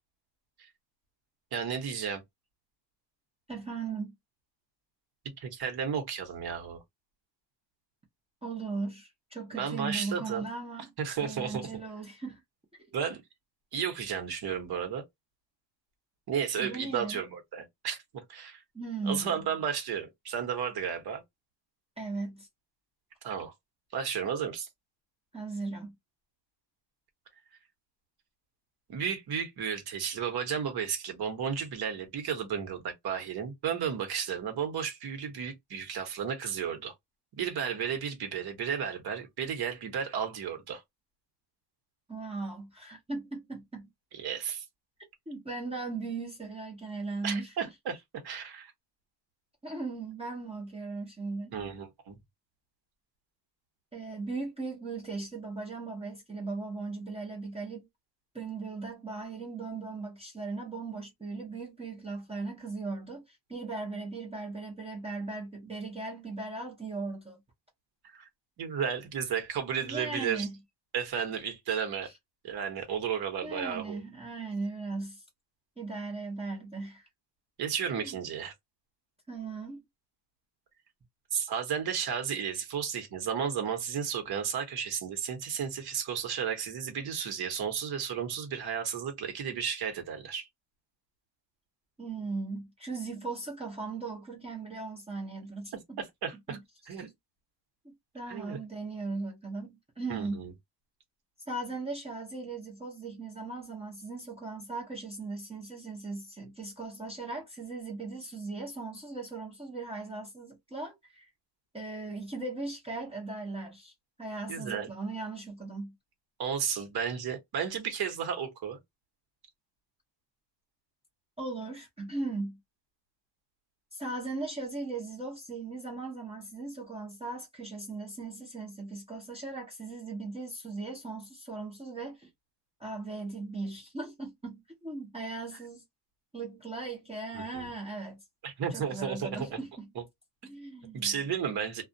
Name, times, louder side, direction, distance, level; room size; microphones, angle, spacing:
voice 1, 1.5-2.2 5.4-6.8 9.5-10.5 11.0-11.7 12.9-13.2 13.7-15.0 16.3-18.0 18.3-18.6 19.1-21.2 23.2-23.5 23.9-24.7 28.9-36.9 37.4-40.8 44.1-44.6 47.2-48.7 51.5-52.2 68.0-68.3 68.6-70.5 70.9-72.1 72.4-74.0 77.6-78.5 81.3-90.5 96.0-96.6 96.9-97.1 98.3-98.6 100.1-100.5 114.5-114.9 116.4-118.8 137.3-137.7 138.4-139.6 140.9-141.8, right 7 dB, 60° right, 1.0 m, -33 dB
voice 2, 3.5-4.1 8.4-10.9 11.2-12.4 16.6-17.2 18.7-19.4 22.0-22.5 25.3-25.9 42.1-43.9 45.3-47.5 49.6-51.5 53.9-57.9 58.3-67.4 69.8-70.6 72.0-72.1 73.4-75.2 75.8-77.1 77.9-78.2 79.3-79.8 92.0-96.0 96.5-96.6 97.8-100.4 101.5-111.3 111.7-113.9 114.2-115.9 116.7-116.8 121.4-122.6 123.9-132.3 132.8-135.8 136.3-138.2 138.7-139.9 140.4-141.2, right 3 dB, 15° right, 0.7 m, -38 dB
2.3 x 2.2 x 2.6 m
cardioid pair, 150°, 43 cm